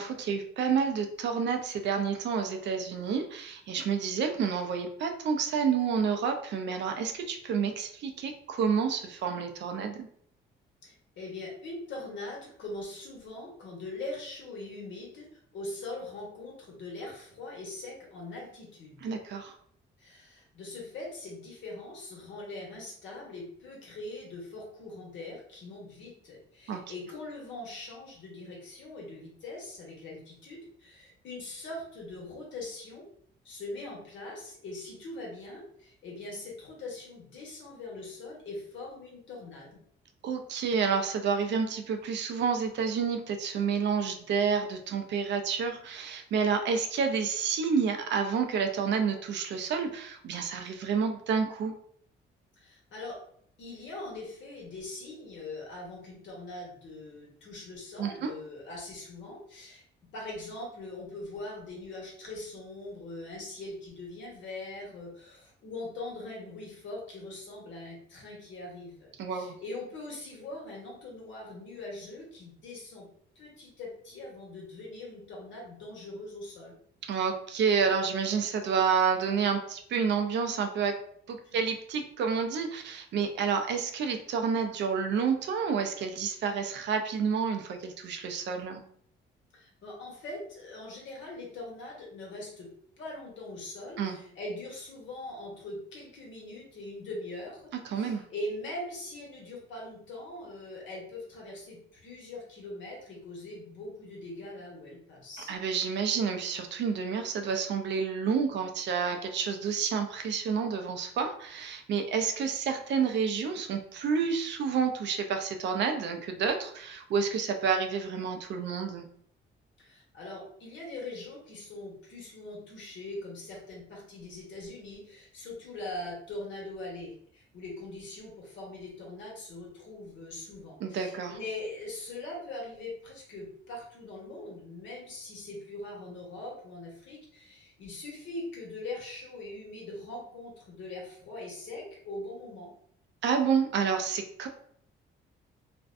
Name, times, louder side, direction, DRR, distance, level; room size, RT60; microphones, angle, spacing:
voice 1, 0.0-10.1 19.0-19.5 26.7-26.8 40.2-51.7 58.0-58.3 69.2-69.6 77.1-81.0 81.3-88.8 94.0-94.2 97.9-98.2 105.5-119.1 130.8-131.4 143.2-144.5, right 6 dB, 65° right, 6 dB, 0.4 m, -29 dB
voice 2, 10.8-15.3 15.5-19.2 20.0-33.0 33.4-39.8 52.6-53.2 53.6-59.8 60.1-73.1 73.3-76.7 81.4-81.6 89.5-92.7 93.0-105.5 119.8-142.7, left 2 dB, 70° left, -3 dB, 1.1 m, -42 dB
2.5 x 2.2 x 2.4 m, 0.63 s
cardioid pair, 90°, 20 cm